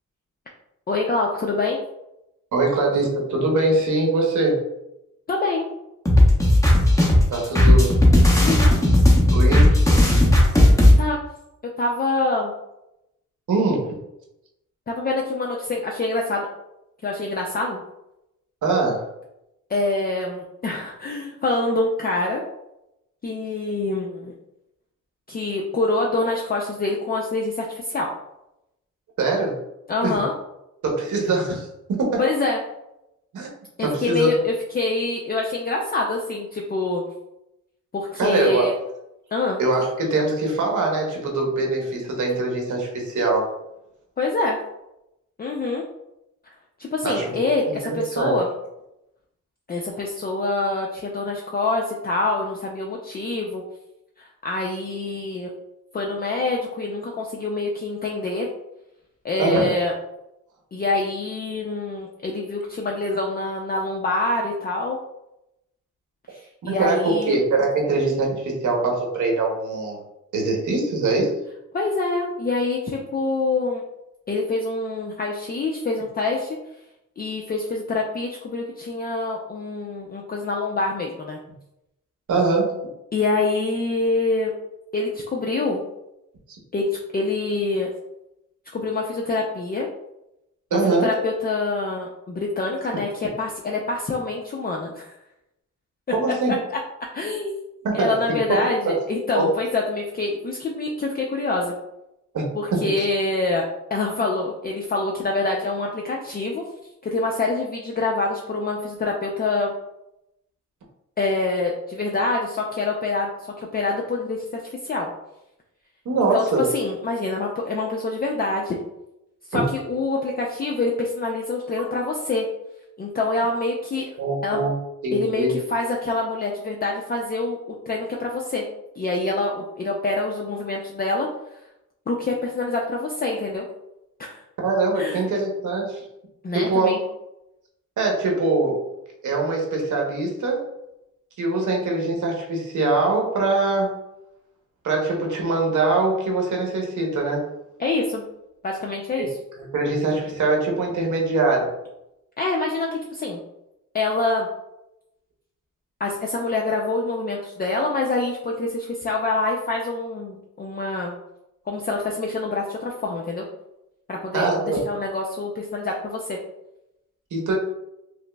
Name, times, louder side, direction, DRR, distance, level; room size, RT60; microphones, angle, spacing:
voice 1, 0.9-1.8 5.3-5.7 8.4-8.8 11.0-11.2 11.6-12.5 14.9-16.5 17.0-17.8 19.7-22.4 23.2-24.3 25.3-28.1 29.9-30.3 32.2-32.6 33.8-37.0 37.9-38.7 39.3-39.6 44.2-44.6 45.4-45.8 46.8-48.5 49.7-53.6 54.2-55.5 55.9-58.5 59.2-59.9 60.7-65.0 66.3-67.3 71.7-73.8 74.3-76.6 77.2-81.4 83.1-84.5 84.9-85.9 86.7-87.9 88.7-89.9 90.8-95.2 97.1-97.6 97.9-101.7 102.5-106.6 107.0-109.7 111.2-113.3 113.6-115.1 116.2-118.8 119.5-122.5 123.0-124.1 124.4-124.6 125.1-128.6 129.0-131.3 132.1-133.6 134.2-134.4 135.0-135.2 136.4-137.0 147.8-148.2 148.6-149.4 152.4-153.4 153.9-154.5 156.0-161.2 161.7-163.4 164.1-166.4, left 3 dB, 30° left, -1 dB, 0.4 m, -25 dB
voice 2, 2.5-4.6 7.3-7.9 9.3-9.8 13.5-13.9 18.6-19.0 29.2-29.6 30.0-30.2 30.8-32.2 33.3-33.5 33.8-34.3 38.2-38.7 39.6-43.5 47.0-47.5 47.9-48.3 59.4-59.7 66.7-70.0 70.3-71.4 82.3-82.7 90.7-91.1 96.1-96.5 97.8-98.2 98.5-98.6 98.9-99.0 99.3-99.5 102.3-103.0 116.0-116.7 119.5-119.6 124.2-124.7 125.0-125.5 134.6-136.0 136.5-136.9 138.0-138.8 139.2-140.7 141.4-143.9 144.8-147.4 149.7-151.7 164.3-164.8 167.3-167.5, right 3 dB, 65° right, 0 dB, 0.9 m, -22 dB
sound 1, 6.1-10.9, left 1 dB, 10° left, 0.8 m, -15 dB
4.9 x 2.0 x 2.2 m, 0.87 s
cardioid pair, 80°, 32 cm